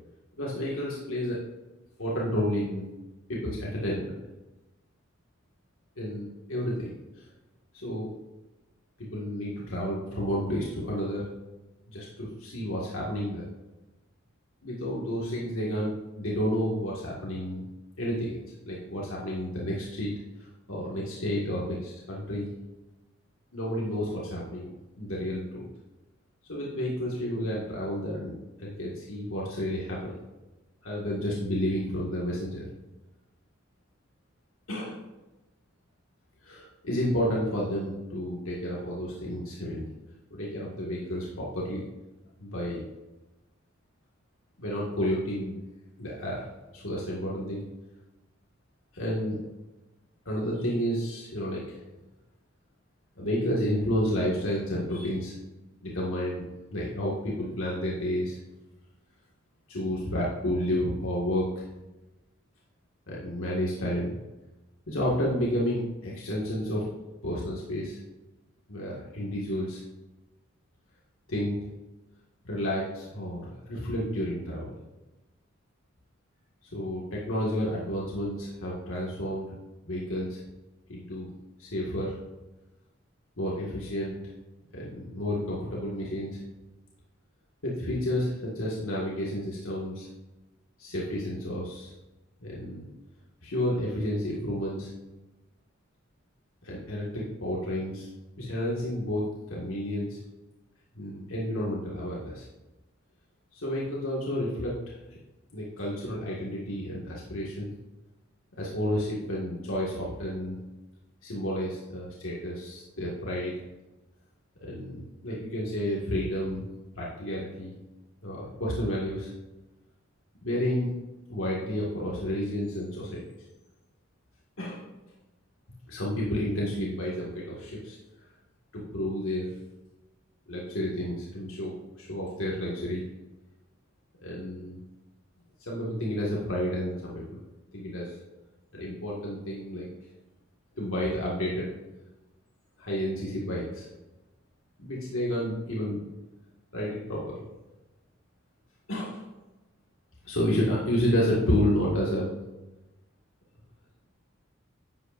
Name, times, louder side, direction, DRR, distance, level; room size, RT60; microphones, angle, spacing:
voice 1, 0.4-1.4 2.0-2.8 3.3-4.1 6.0-6.9 7.7-8.1 9.0-11.3 11.9-13.5 14.6-17.6 18.0-20.1 20.4-22.5 23.5-24.7 25.0-25.7 26.5-30.1 30.8-32.7 34.7-35.0 36.4-39.9 40.3-41.8 42.4-42.8 44.6-45.6 46.0-46.5 46.7-47.6 48.9-49.4 50.3-51.8 53.2-55.4 55.8-56.4 56.7-58.4 59.7-61.7 63.1-64.2 64.9-66.9 67.2-68.0 68.7-69.8 71.3-71.6 72.4-74.8 76.7-79.6 79.8-80.4 80.9-81.3 81.6-82.2 83.4-84.1 84.7-86.4 87.6-90.1 90.8-91.9 92.4-92.8 93.4-94.9 96.6-98.1 98.4-100.2 101.0-102.5 103.5-105.0 105.5-107.7 108.6-110.6 111.2-113.6 114.6-116.7 116.9-117.7 118.2-119.3 120.4-120.9 121.3-123.2 124.6-124.9 125.9-128.0 128.7-129.6 130.5-133.0 134.2-134.8 135.6-137.4 137.7-138.2 138.7-139.9 140.8-141.7 142.8-143.9 144.8-146.0 146.7-147.4 148.9-149.2 150.2-152.3, equal, 90° left, -5 dB, 1.9 m, -31 dB
11.0 x 8.0 x 2.6 m, 1.1 s
head